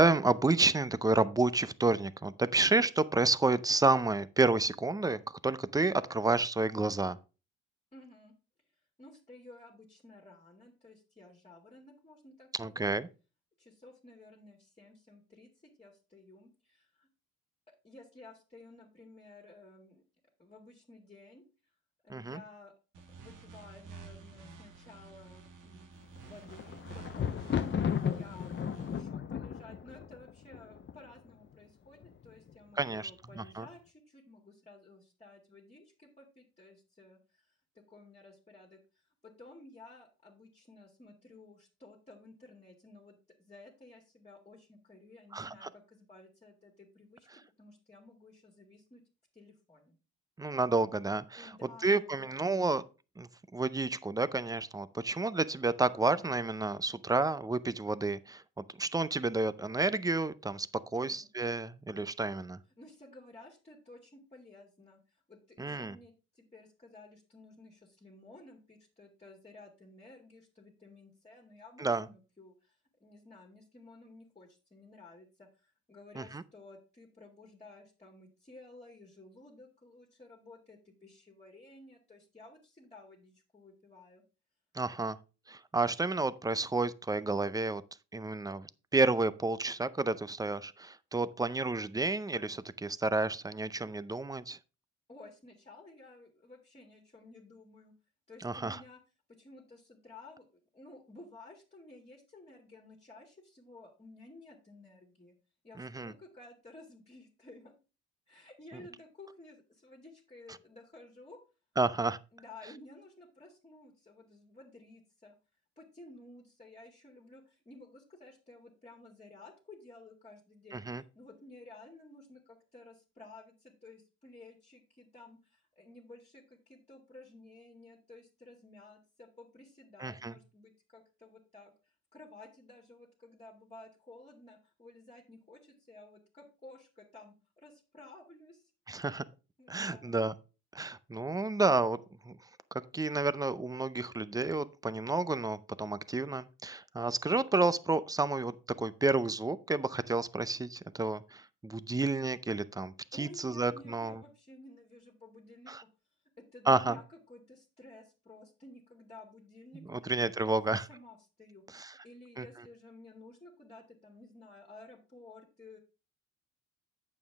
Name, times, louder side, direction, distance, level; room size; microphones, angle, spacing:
voice 1, 0.0-7.2 12.6-13.1 22.1-22.4 32.8-33.1 33.4-33.7 45.3-45.7 50.4-51.5 51.8-52.8 53.2-58.4 58.8-60.7 60.9-62.6 65.6-65.9 71.8-72.1 76.2-76.4 84.7-85.2 85.5-87.8 88.1-88.7 88.9-94.6 98.4-98.8 105.8-106.1 111.8-112.2 120.7-121.0 130.0-130.3 138.9-139.2 139.7-140.3 140.7-142.0 142.3-142.4 142.9-154.2 155.7-155.8 156.7-157.0 159.9-160.8 161.7-161.9 162.4-162.5, right 3 dB, 10° right, 0.5 m, -30 dB
voice 2, 7.9-8.3 9.0-12.9 13.6-17.1 17.7-20.0 20.4-21.4 22.0-22.7 23.2-27.5 28.0-47.3 47.6-49.0 49.3-50.0 51.4-52.7 60.9-61.3 62.8-84.2 95.1-97.9 98.3-99.0 99.3-100.5 100.7-105.3 105.6-107.7 108.3-111.4 112.3-115.4 115.8-138.6 139.6-140.2 153.1-155.9 156.4-165.8, left 2 dB, 20° left, 2.1 m, -54 dB
sound 1, 22.9-29.0, right 4 dB, 85° right, 1.5 m, -51 dB
Thunder, 26.2-31.3 32.0-32.5 32.8-32.9, left 8 dB, 40° left, 0.7 m, -34 dB
8.5 x 7.2 x 3.5 m
cardioid pair, 90°, 30 cm